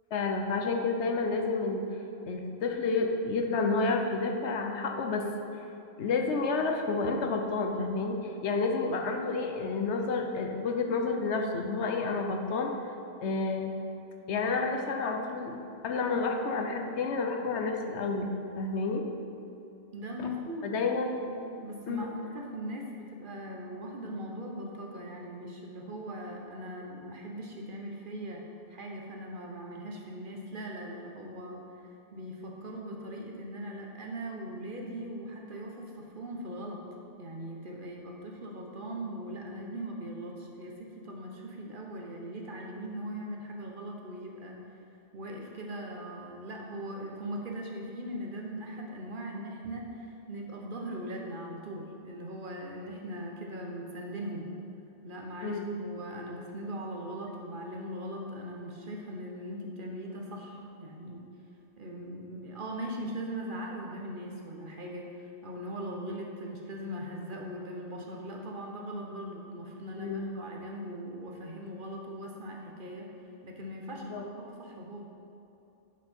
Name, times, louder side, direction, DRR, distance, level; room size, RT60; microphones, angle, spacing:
voice 1, 0.1-1.9 2.3-5.3 6.0-12.7 13.2-13.7 14.3-15.6 15.8-19.1 20.2-20.3 20.6-21.1 21.9-22.1 55.4-55.7 70.0-70.3 74.1-74.2, left 4 dB, 70° left, 3 dB, 1.0 m, -30 dB
voice 2, 19.9-20.7 21.2-36.8 37.2-44.6 45.1-54.5 55.0-61.2 61.8-73.1 73.4-75.0, right 1 dB, 50° right, 0 dB, 1.0 m, -40 dB
10.0 x 5.3 x 4.3 m, 2.8 s
omnidirectional pair, 1.3 m